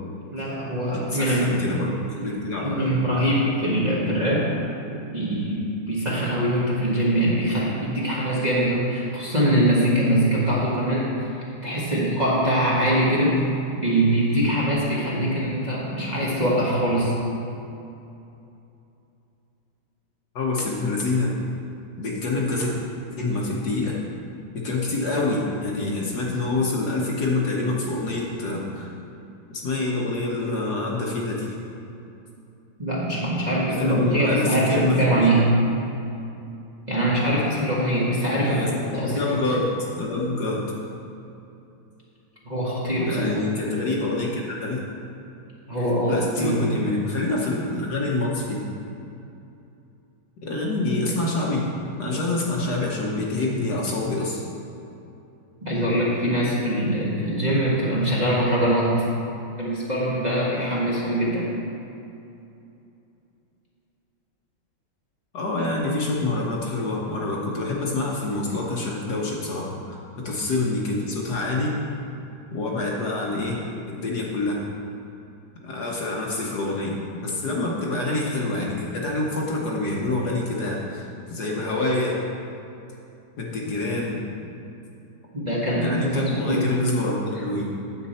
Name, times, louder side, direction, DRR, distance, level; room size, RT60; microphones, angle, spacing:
voice 1, 0.3-1.7 2.6-4.6 4.8-17.1 32.8-35.6 36.9-39.4 42.4-43.2 45.7-46.7 55.6-59.0 59.6-61.5 85.3-86.8, right 1 dB, 25° right, -7 dB, 1.3 m, -23 dB
voice 2, 0.9-2.9 20.3-21.3 22.0-22.7 23.1-24.0 24.5-28.9 29.5-31.5 33.6-35.3 38.4-40.7 43.0-44.8 45.8-48.7 50.4-51.7 52.0-54.4 65.3-70.0 70.2-71.8 72.5-74.6 75.6-82.2 83.4-84.2 85.7-87.7, left 2 dB, 55° left, -3 dB, 1.4 m, -26 dB
9.6 x 8.1 x 4.2 m, 2.8 s
omnidirectional pair, 2.3 m